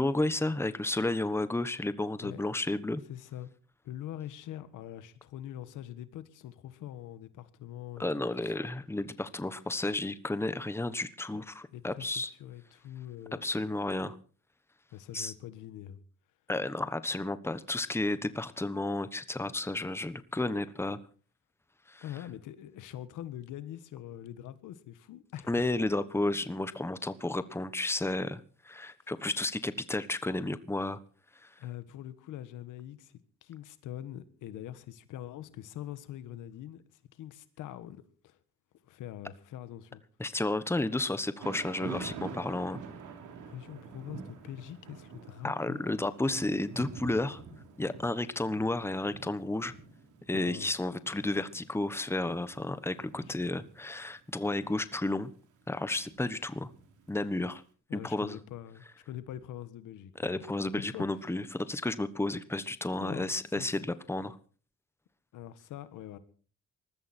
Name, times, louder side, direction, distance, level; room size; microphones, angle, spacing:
voice 1, 0.0-3.0 8.0-12.3 13.4-14.2 15.1-15.3 16.5-21.0 21.9-22.0 25.5-31.0 31.4-31.5 40.2-42.8 45.4-47.4 47.8-49.7 50.3-55.3 55.7-56.7 57.1-57.6 57.9-58.4 60.2-64.4, left 2 dB, 10° left, 1.2 m, -32 dB
voice 2, 3.1-3.5 3.8-8.0 8.4-8.5 10.6-10.7 11.3-11.4 11.7-13.4 14.9-16.0 22.0-25.6 29.0-29.1 31.6-38.4 38.8-40.0 42.4-42.7 43.4-45.9 50.3-50.7 53.3-53.4 57.9-60.5 60.9-61.0 63.0-63.3 63.6-63.7 65.3-66.2, left 12 dB, 85° left, 1.6 m, -44 dB
Thunder / Rain, 41.4-57.4, right 5 dB, 85° right, 3.6 m, -47 dB
20.5 x 14.0 x 4.4 m
cardioid pair, 90°, 30 cm